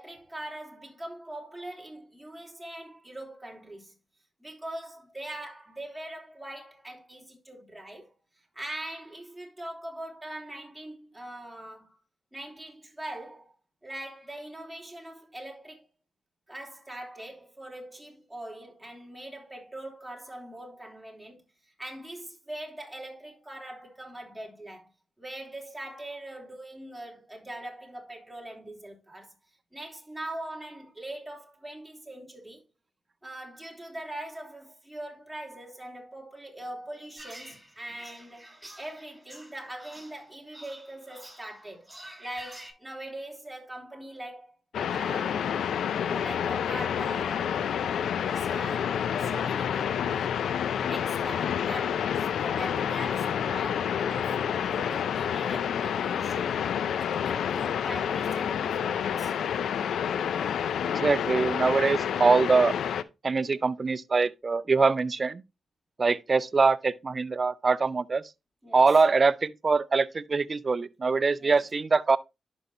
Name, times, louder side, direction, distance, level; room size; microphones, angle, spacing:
voice 1, 0.0-3.9 4.4-8.1 8.5-11.9 12.3-13.5 13.8-15.9 16.5-21.4 21.8-24.9 25.2-29.3 29.7-32.6 33.2-38.4 38.8-41.9 42.2-44.5 44.9-45.6 46.0-47.7 48.2-50.3 50.9-56.6 57.0-59.3 63.4-63.7 68.6-68.8 71.4-71.6, right 1 dB, 5° right, 3.3 m, -42 dB
sound 1, 37.2-42.7, right 1 dB, 20° right, 5.6 m, -48 dB
sound 2, 44.7-63.0, left 8 dB, 80° left, 0.4 m, -29 dB
voice 2, 60.8-62.7 63.2-65.4 66.0-68.3 68.7-72.2, right 4 dB, 45° right, 0.5 m, -23 dB
11.0 x 5.3 x 2.8 m
supercardioid pair, 45°, 0 cm